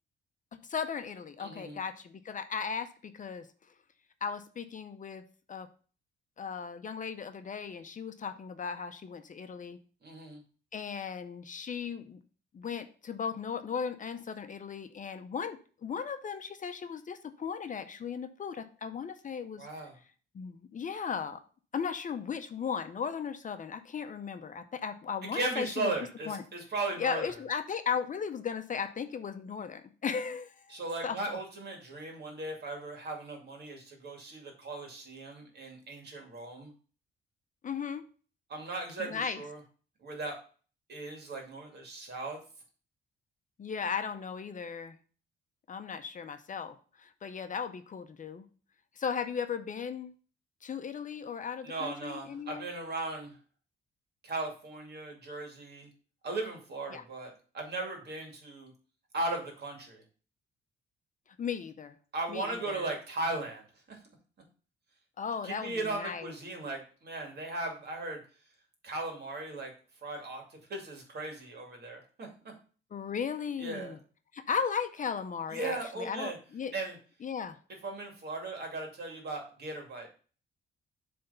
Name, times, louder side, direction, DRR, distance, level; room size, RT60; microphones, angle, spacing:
voice 1, 0.7-3.5 4.2-5.2 5.5-5.7 6.4-9.8 10.7-12.2 12.5-19.8 20.3-21.4 21.7-25.9 26.3-26.4 27.0-31.4 37.6-38.0 39.0-39.4 43.6-45.0 45.7-48.4 49.0-50.1 50.6-52.7 56.9-57.0 61.4-62.0 62.3-62.9 65.2-66.3 72.9-74.0 74.3-76.7 77.2-77.6, left 6 dB, 40° left, 9 dB, 0.7 m, -36 dB
voice 2, 1.4-1.8 10.0-10.4 19.6-19.9 25.3-27.3 30.7-36.7 38.5-39.6 40.0-40.4 40.9-42.4 51.6-53.3 54.2-55.9 56.2-58.7 59.1-60.0 62.1-64.0 65.4-68.2 68.8-69.7 70.0-72.3 73.6-74.0 75.5-76.4 76.7-77.0 77.8-80.1, right 2 dB, 55° right, 2 dB, 2.3 m, -37 dB
7.5 x 3.4 x 5.5 m, 0.40 s
cardioid pair, 90°, 20 cm